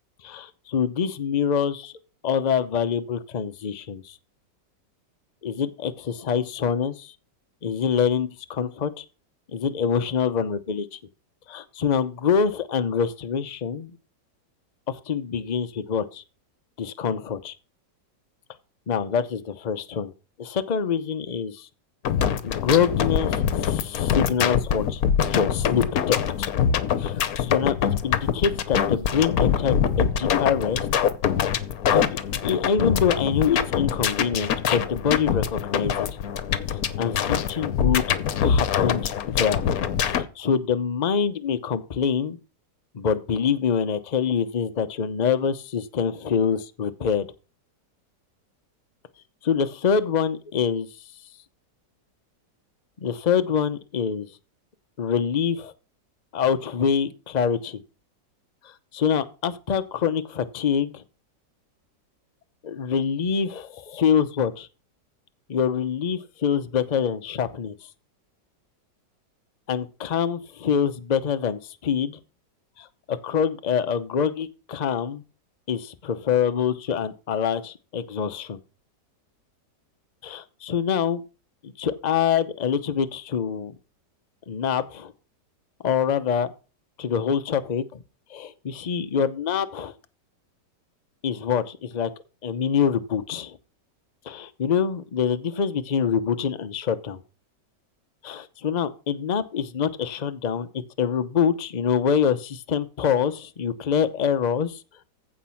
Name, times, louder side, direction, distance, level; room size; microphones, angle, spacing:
voice 1, 0.2-1.9 2.2-4.2 5.4-7.1 7.6-9.0 9.5-11.0 11.5-13.9 14.9-16.2 16.8-17.5 18.9-20.1 20.4-21.7 22.4-25.0 25.3-26.5 27.0-27.7 28.0-30.9 31.9-32.2 32.4-36.1 36.7-39.6 40.1-42.4 42.9-47.3 49.4-50.9 53.0-54.3 55.0-55.7 56.3-57.8 58.6-61.0 62.6-64.7 65.5-67.8 69.7-72.2 72.8-75.2 75.7-78.6 80.2-81.2 81.6-83.8 84.5-85.1 85.8-86.5 87.0-88.0 88.3-89.9 91.2-92.1 92.4-93.6 94.3-97.2 98.2-100.7 101.0-104.8, left 7 dB, 45° left, 0.5 m, -25 dB
sound 1, 22.1-40.2, left 8 dB, 60° left, 1.2 m, -24 dB
15.0 x 5.1 x 5.8 m
omnidirectional pair, 1.9 m